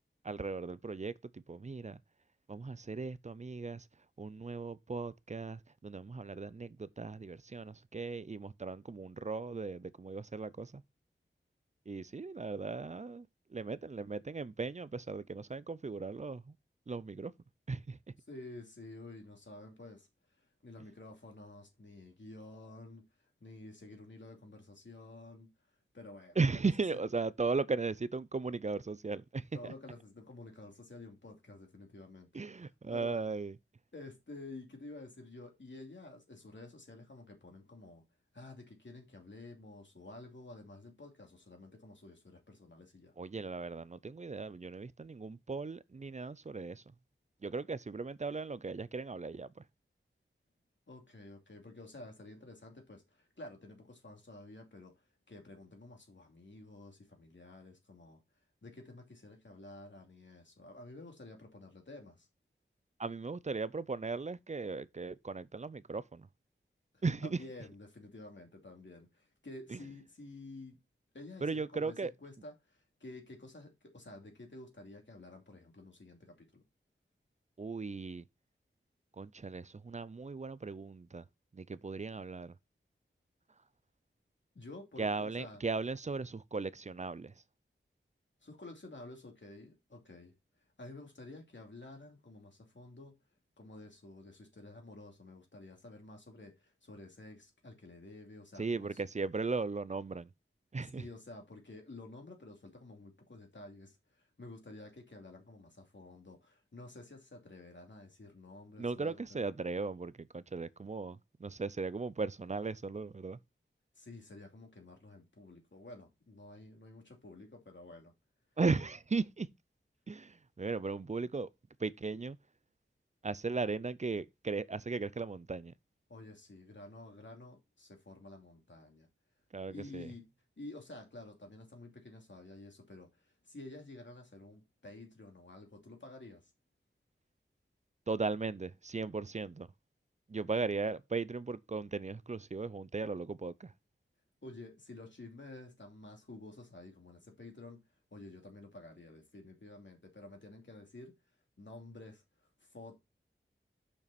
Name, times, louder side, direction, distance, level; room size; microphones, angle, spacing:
voice 1, 0.2-2.0 2.5-3.8 4.2-10.8 11.9-13.3 13.5-16.5 16.9-17.3 17.7-18.0 26.4-29.7 32.3-33.5 43.2-46.8 47.4-49.5 63.0-66.3 67.0-67.4 69.7-69.8 71.4-72.1 77.6-78.2 79.2-81.2 81.5-82.5 85.0-87.3 98.6-100.3 100.7-101.1 108.8-113.4 118.6-119.5 120.1-121.5 121.8-122.4 123.2-125.7 129.5-130.1 138.1-139.7 140.3-143.7, right 4 dB, 35° right, 0.4 m, -37 dB
voice 2, 18.3-20.1 20.6-23.0 23.4-25.5 25.9-26.5 29.5-32.5 32.9-33.4 33.9-38.0 38.3-43.1 50.9-55.0 55.3-58.2 58.6-62.3 66.9-70.8 71.1-76.6 84.5-85.6 88.4-90.3 90.8-93.1 93.6-99.0 100.9-109.5 114.0-118.1 126.1-129.1 129.7-130.2 130.6-136.4 144.4-147.8 148.1-151.1 151.6-152.2 152.6-153.0, left 2 dB, 60° left, 2.7 m, -51 dB
6.6 x 5.8 x 4.2 m
wide cardioid pair, 50°, 21 cm